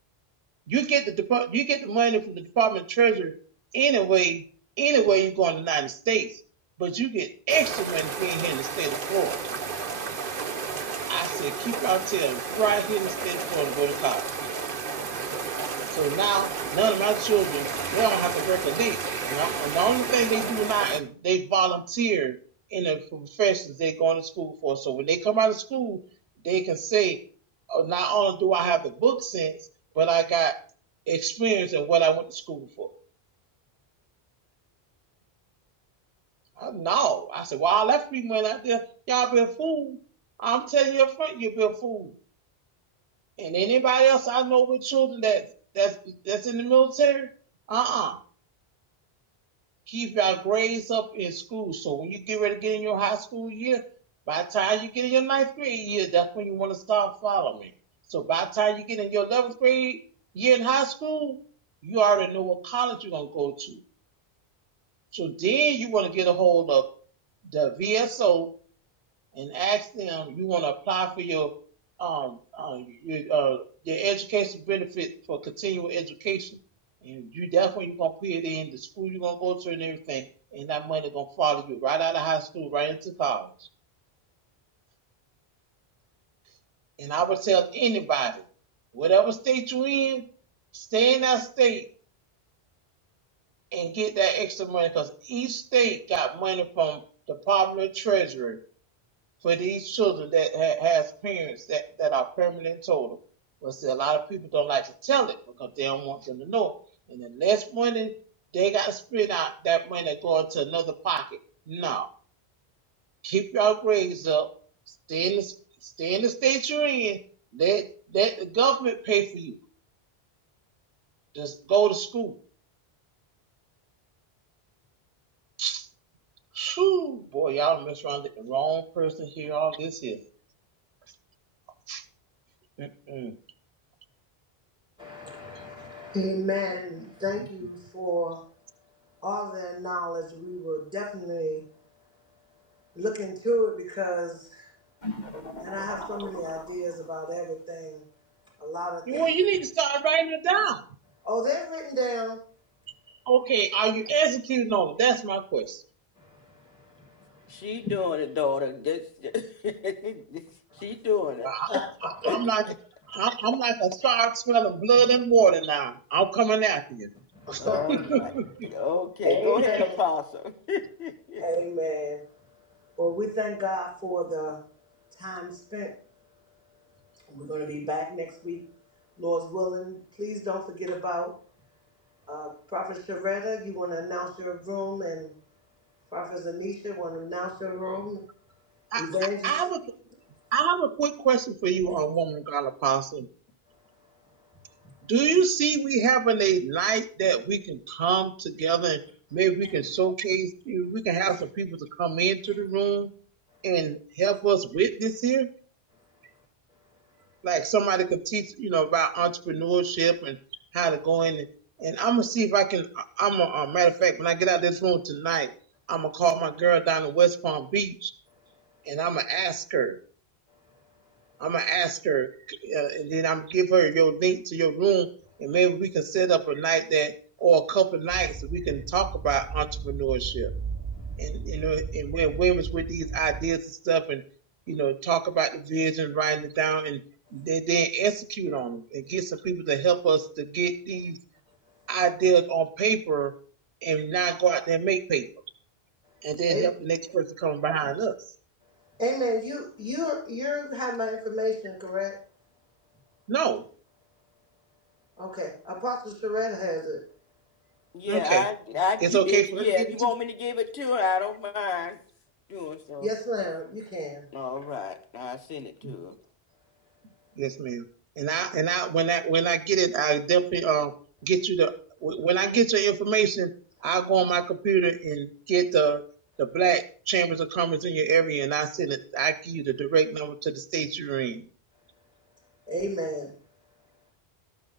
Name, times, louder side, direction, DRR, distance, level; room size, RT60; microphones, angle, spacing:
voice 1, 0.7-3.4 3.7-4.4 4.8-6.3 6.8-9.4 11.1-14.3 15.9-17.7 17.9-19.0 19.3-22.4 22.7-26.0 26.4-27.2 27.7-29.6 30.0-30.6 31.1-32.9 36.6-40.0 40.4-42.2 43.4-45.5 45.7-47.3 47.7-48.2 49.9-53.8 54.3-57.7 58.1-60.0 60.3-61.4 61.8-63.8 65.1-66.9 67.5-68.5 69.4-71.5 72.0-76.6 77.0-80.3 80.5-83.5 87.0-88.4 88.9-90.3 90.7-91.8 93.7-97.0 97.3-98.6 99.4-103.2 103.6-106.7 107.1-108.1 108.5-111.3 111.7-112.1 113.2-114.5 115.1-115.5 115.8-117.2 117.5-119.6 121.3-122.4 125.6-125.9 126.5-130.2 131.9-132.0 132.8-133.3 149.1-150.8 153.3-155.8 161.4-161.7 162.2-162.6 163.1-167.1 167.5-167.6 167.9-168.7 188.9-189.1 189.4-189.9 190.5-193.3 195.1-199.0 199.3-203.1 203.6-205.5 207.4-210.4 210.7-211.5 211.8-215.5 215.9-218.1 218.9-220.0 221.4-225.1 225.4-227.1 227.4-230.5 231.2-234.2 234.7-237.0 237.3-241.2 241.9-243.3 243.8-245.3 246.2-248.2 253.3-253.6 258.1-258.4 259.0-259.9 265.8-265.9 267.4-267.8 268.2-270.9 271.2-271.7 272.0-273.5 273.8-276.0 276.4-281.4, right 7 dB, 85° right, 13 dB, 1.0 m, -25 dB
sound 1, 7.5-21.0, right 5 dB, 55° right, 1.1 m, -32 dB
voice 2, 135.0-138.4 139.2-141.6 142.9-144.7 145.6-148.0 148.6-149.3 151.2-152.4 156.2-157.9 160.8-160.9 161.7-161.8 162.2-162.3 167.3-168.2 169.2-169.9 171.4-172.2 173.0-174.6 175.2-175.9 177.3-178.6 179.2-181.3 182.3-185.3 186.1-188.2 189.0-189.6 199.6-199.7 201.3-201.4 202.4-202.5 246.5-246.7 249.0-252.2 255.2-257.0 263.0-264.2 282.7-283.3, equal, 5° right, -2 dB, 6.5 m, -31 dB
sound 2, 145.0-147.4, left 1 dB, 45° left, 2.0 m, -38 dB
voice 3, 157.5-160.4 160.8-161.5 162.3-162.4 167.6-168.3 168.6-171.4 257.9-262.0 262.5-263.1 264.3-266.1, left 5 dB, 85° left, 9 dB, 1.3 m, -29 dB
sound 3, 228.1-233.5, right 5 dB, 25° right, 0.6 m, -35 dB
13.0 x 12.0 x 3.9 m, 0.42 s
omnidirectional pair, 1.1 m